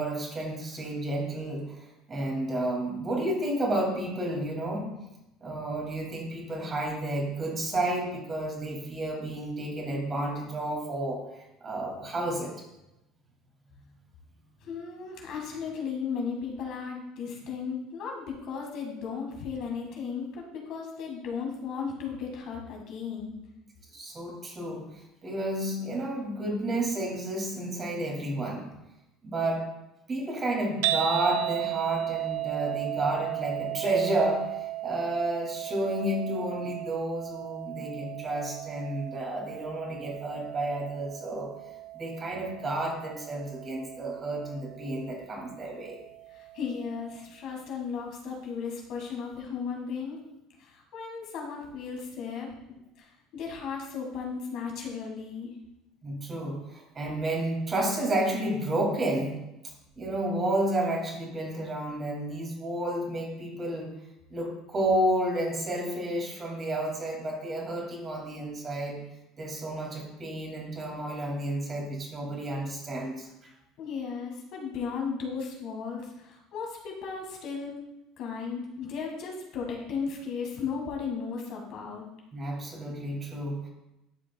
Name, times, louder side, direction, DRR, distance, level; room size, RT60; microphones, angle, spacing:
voice 1, 0.0-4.9 5.4-12.5 23.9-24.8 25.2-28.7 29.2-29.6 30.1-41.5 41.9-46.0 56.0-59.4 60.0-63.9 64.3-69.0 69.4-73.5 82.3-83.7, right 1 dB, 30° right, 0 dB, 2.4 m, -31 dB
voice 2, 14.6-23.4 46.3-50.2 50.6-52.5 53.0-55.5 73.8-77.8 78.2-82.1, left 5 dB, 60° left, 0 dB, 1.8 m, -35 dB
sound 1, 30.8-47.1, right 14 dB, 85° right, 0.5 m, -36 dB
11.5 x 4.9 x 2.3 m, 0.91 s
supercardioid pair, 110°, 0 cm